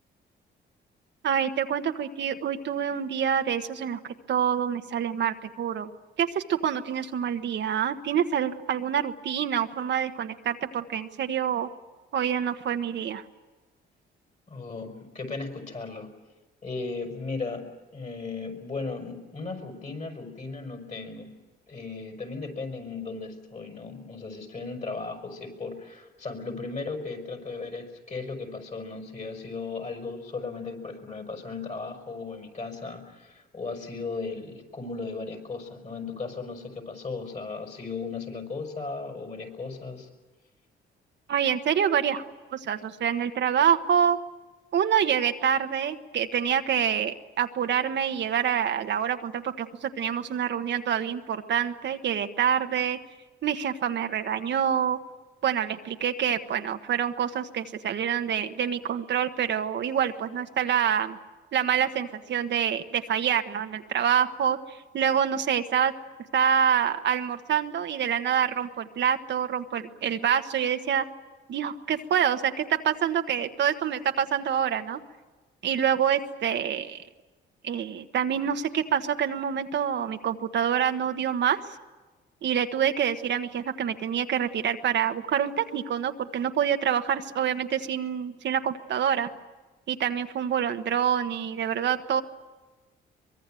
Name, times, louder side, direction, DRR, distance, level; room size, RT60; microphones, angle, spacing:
voice 1, 1.2-5.9 6.2-11.7 12.1-13.2 41.3-42.2 42.5-44.2 44.7-53.0 53.4-55.0 55.4-61.2 61.5-65.9 66.3-71.0 71.5-75.0 75.6-77.0 77.6-81.6 82.4-89.3 89.9-92.2, right 8 dB, 65° right, 7 dB, 1.3 m, -26 dB
voice 2, 14.5-16.1 16.6-17.6 17.9-21.3 21.7-40.1, left 4 dB, 35° left, 4 dB, 5.7 m, -36 dB
24.0 x 21.5 x 9.1 m, 1.2 s
cardioid pair, 90°, 20 cm